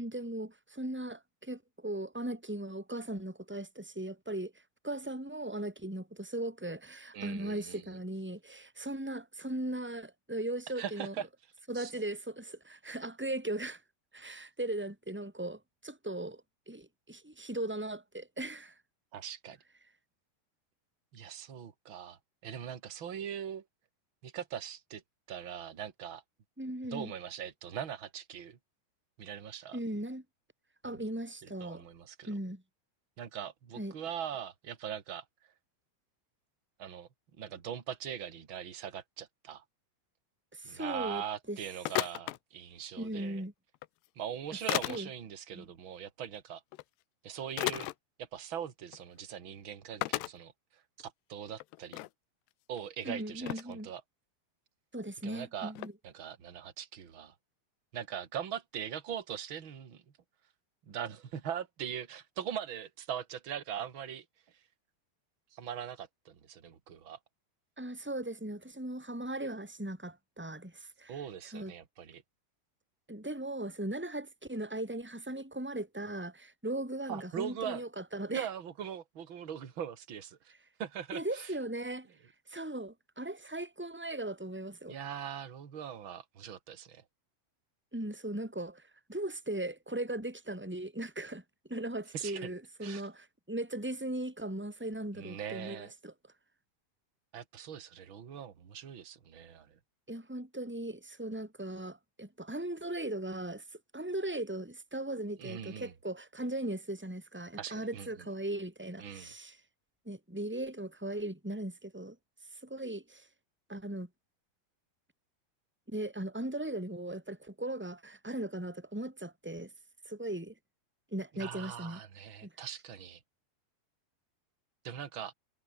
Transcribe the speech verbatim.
でも、そんな結構アナキンはお母さんのこと愛したし、やっぱりお母さんもアナキンのことすごく、うんうんあの、愛してたうんうん。のに、そんなそんな、幼少期の育ちで、そす悪影響が出るなんてなんか、ちょっと、いひ非道だなって。確かに。いや、そうか。え、でもなんかそういう見方してたら、なんか、うんどううん。思いました？えっと、ななはちきゅう見られました？うん、なんあ、多分見まし見てるとはた。思いますけど。うん。なんか僕はい。は、やっぱなんか、あの、なんかドンパチ映画になり下がっちゃったそうなーっていうのです。が印う象で、ん。まあ面あ、白いは面そう。白いんですけれども、やっぱりなんか、そういう、やっぱスター・ウォーズってその実は人間関係のその葛藤だったりを描いうんうてるじゃないですか、本んうん。当は。そうですね。うでもなんか、ん。なんかななはちきゅうは、なんか頑張って描こうとしてんだろうなっていうとこまで伝わっちゃって、なんかあんまりハマらなかったんですよね、僕は。あ、そうですね。私もハマりはしなかったです。そうですよね、そう。やっぱり。でも、そのななはちきゅうの間に挟み込まれたローグワンあ、がローグワン。本当に良かったので。いや、僕も、僕もローグワンは好きです。いや、ですよね。そう。あれ、最高の映画だと思いますいよ。やー、ローグワンは面白かったですね。うん、そう、なんか、どうしてこれができたのに、なんか、確かに。ななはちきゅう、そんな、めっちゃディズニー感満載なんだろうって思いまねえ。した。あ、やっぱそうですよね。ローグワン面白いですよね、あれ。いや、本当に、そう、なんか、やっぱ、アンドロイドが、すアンドロイド、スター・ウォーズ見うんてるとうん。結構感情移入するじゃないですか。やっぱ 確かに。うん アールツー かわいいみたいな。うん。うん。ね、ビビエイトもかわいいってなるんですけど、すごい、あの、で、あの、アンドロイドにもやっぱり心があるのかなとか思っちゃって、すごい、な泣いちゃいましたね。あーね、確かに。でもなんか、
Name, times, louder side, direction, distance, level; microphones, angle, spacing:
voice 1, 0.0-4.5 4.8-11.1 11.7-13.8 14.1-16.4 16.7-18.8 26.6-27.1 29.7-30.2 30.8-31.8 32.3-32.6 33.8-33.9 40.5-41.2 41.5-41.6 43.0-43.5 44.9-45.1 45.5-45.6 53.0-53.9 54.9-55.9 67.8-71.2 71.5-71.7 73.1-78.5 81.1-82.1 82.5-85.0 87.9-91.4 91.7-96.1 100.1-103.6 103.9-109.6 110.1-112.2 112.5-113.3 113.7-114.1 115.9-119.7 120.0-120.5 121.1-122.0 122.4-122.5, right 1 dB, ahead, 7.3 m, -38 dB
voice 2, 7.1-8.0 10.8-11.3 11.7-11.9 19.1-19.6 21.1-23.6 24.2-25.0 25.3-26.2 26.9-28.6 29.2-29.8 31.4-32.3 33.2-35.2 36.8-37.1 37.4-39.6 40.6-43.4 44.2-46.6 47.2-47.9 48.2-52.1 52.7-54.0 55.2-55.7 56.0-57.3 57.9-60.0 60.9-64.3 65.5-67.2 71.1-72.2 77.1-77.8 78.3-80.5 80.8-81.6 84.9-87.0 92.1-92.5 92.8-93.0 95.2-95.9 97.3-99.8 105.4-105.9 107.6-108.3 109.0-109.3 121.3-123.2 124.8-125.3, right 9 dB, 40° right, 2.1 m, -41 dB
sound 1, 41.9-42.4 43.7-43.9 44.7-45.0 46.7-46.8 47.6-47.9 48.8-49.0 49.2-49.3 50.0-50.3 51.0-51.1 51.5-52.1 52.8-52.9 53.5-53.8 55.8-55.9, left 20 dB, 85° left, 2.8 m, -33 dB
omnidirectional pair, 4.8 m